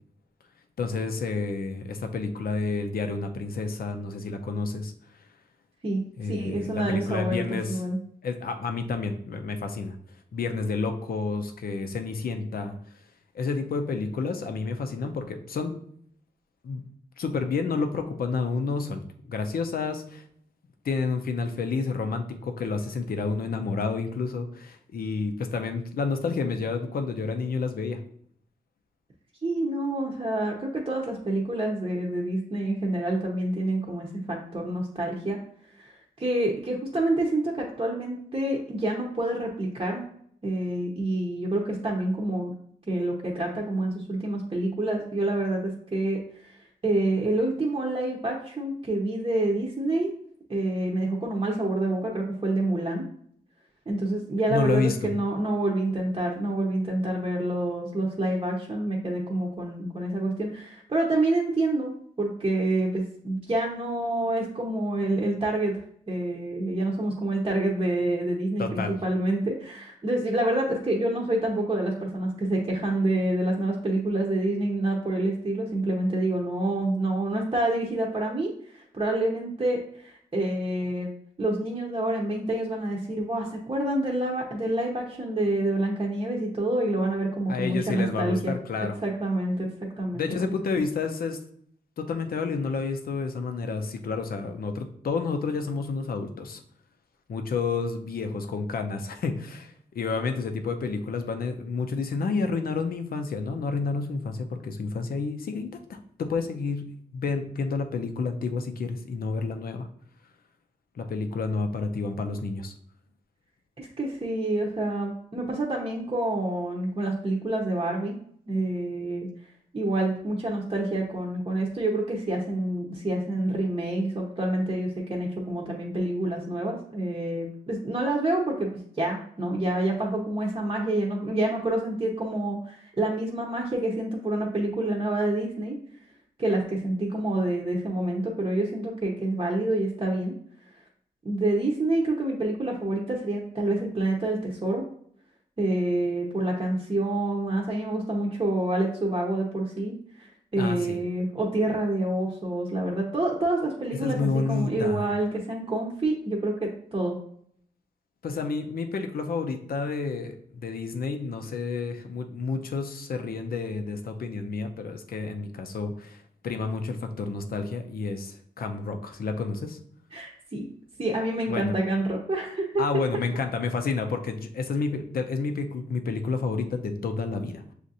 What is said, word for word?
Entonces, eh, esta película de El diario de una princesa, no sé si la conoces. Sí, sí, es Eh, la una de mis película de favoritas Viernes, igual. es- a, a mí también me, me fascina. Viernes de Locos, que Cenicienta, ese tipo de películas a mí me fascinan porque son súper bien, no lo preocupan a uno, son graciosas, tienen un final feliz, romántico, que lo hace sentir a uno enamorado incluso. Y pues también la nostalgia me lleva cuando yo era niño y las veía. Sí, no, o sea, creo que todas las películas de, de Disney en general también tienen como ese factor nostalgia, que, que justamente siento que actualmente ya no puede replicar, eh, y yo creo que es también como que lo que trata como en sus últimas películas. Yo la verdad es que eh, el último live action que vi de Disney eh, me dejó con un mal sabor de boca, creo que fue el de Mulan. Entonces, ya la No lo he verdad es que visto. no, no volví a intentar, no volví a intentar ver los, los live action, me quedé como con, con esa cuestión. Pero también entiendo, porque pues ya no es como el, el target, eh, ya no somos como el target de, de Disney Total. principalmente. Entonces, la verdad es que yo no soy tampoco de las personas que se quejan de, de las nuevas películas de Disney, ni nada por el estilo, simplemente digo, no, no, no está dirigida para mí. Probablemente eh, los niños de ahora en veinte años van a decir, wow, ¿se acuerdan del live, del live action de, de Blancanieves y todo? Y lo van a ver como A con ellos mucha sí les va a nostalgia. gustar, claro. Exactamente, De hecho, exactamente. ese punto de vista es, es totalmente válido, no lo he visto de esa manera. Sí, claro, o sea, nosotros, todos nosotros ya somos unos adultos, muchos viejos con canas. Y obviamente ese tipo de películas van, a- muchos dicen, ay, arruinaron mi infancia. No, no arruinaron su infancia porque su infancia ahí sigue intacta. Tú puedes seguir ver, viendo la película antigua si quieres y no ver la nueva. La película nueva para ti van para los niños. Es que sí, o sea, me pasa también con, con las películas de Barbie. eh, igual, mucha nostalgia con, con esto. Yo creo que si hacen, si hacen remakes, o actualmente yo sé que han hecho como también películas nuevas, eh, pues no las veo porque pues ya, ¿no? Ya, ya pasó como esa magia, ya no, ya no quiero sentir como la misma magia que siento por una película nueva de Disney que las que sentí como de, de ese momento, pero yo siento que, que es válido y está bien. De Disney, creo que mi película favorita sería tal vez El Planeta del Tesoro, eh, por la canción. Más a mí me gusta mucho Alex Ubago de por sí, Ah, sí. eh, o Tierra de Osos, la verdad. Todo- todas las Esa es películas muy así como bonita. igual, que sean comfy, yo creo que todo. Pues a mí, mi película favorita de, de Disney, no sé, mu- muchos se ríen de, de esta opinión mía, pero es que en mi caso prima mucho el factor nostalgia y es Camp Rock. ¿Sí la conoces? Sí, sí, a mí me encanta Bueno, Canro. ah, bueno, me encanta, me fascina porque yo- esta es mi, pe- es mi, pe- mi película favorita de toda la vida.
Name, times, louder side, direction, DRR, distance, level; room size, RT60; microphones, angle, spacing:
voice 1, 0.8-4.9 6.2-7.8 8.2-10.0 10.3-12.8 13.3-15.8 16.6-16.9 17.2-20.2 20.8-28.0 54.5-55.1 68.6-69.0 87.5-89.0 90.1-91.4 92.0-96.6 97.3-109.9 111.0-112.7 150.5-151.0 153.9-155.1 158.2-169.8 171.5-171.7 172.8-177.7, left 4 dB, 75° left, 6 dB, 0.5 m, -30 dB
voice 2, 5.8-8.0 29.4-35.4 35.7-40.0 40.4-42.5 42.9-46.6 46.8-50.1 50.5-53.0 53.9-65.8 66.1-81.1 81.4-88.5 89.0-89.7 90.0-90.5 113.8-118.2 118.5-119.3 119.7-128.7 129.0-135.8 136.4-140.3 141.2-144.8 145.6-157.2 170.1-170.6 171.0-172.8, right 1 dB, 35° right, -2 dB, 0.7 m, -27 dB
6.3 x 2.5 x 2.7 m, 0.64 s
cardioid pair, 70°, 16 cm